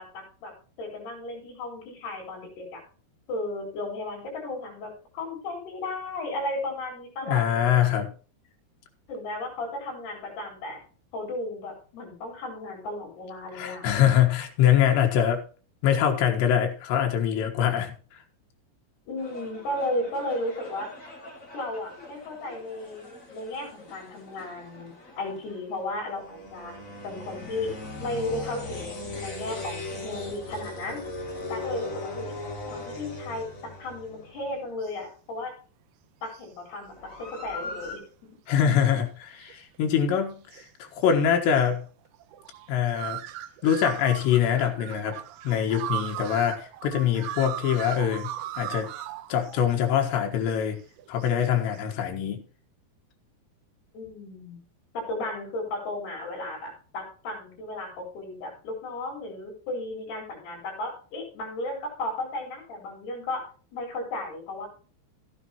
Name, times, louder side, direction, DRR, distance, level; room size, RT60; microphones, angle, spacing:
voice 1, 0.0-2.8 3.3-7.9 9.1-10.8 11.1-13.9 19.1-20.9 21.5-26.7 27.0-27.7 28.0-32.3 32.6-33.5 33.8-35.5 36.2-36.9 37.2-38.0 53.9-54.6 54.9-63.4 63.7-64.7, left 2 dB, 70° left, 0 dB, 6.4 m, -34 dB
voice 2, 7.2-8.1 13.5-15.4 15.8-18.2 38.5-41.8 42.7-43.2 43.6-48.3 48.6-48.9 49.3-50.8 51.1-52.4, left 9 dB, 90° left, 4 dB, 3.7 m, -24 dB
sound 1, 19.2-34.8 36.9-38.0, left 2 dB, 25° left, 1.9 m, -39 dB
sound 2, 34.8-34.9 36.3-36.4 37.6-38.1 38.5-39.8 40.0-40.9 41.1-41.2 41.5-41.8 42.1-50.1 50.3-50.7 51.0-51.4 51.7-51.8, right 13 dB, 80° right, 2.0 m, -38 dB
14.0 x 9.8 x 3.0 m, 0.38 s
omnidirectional pair, 4.9 m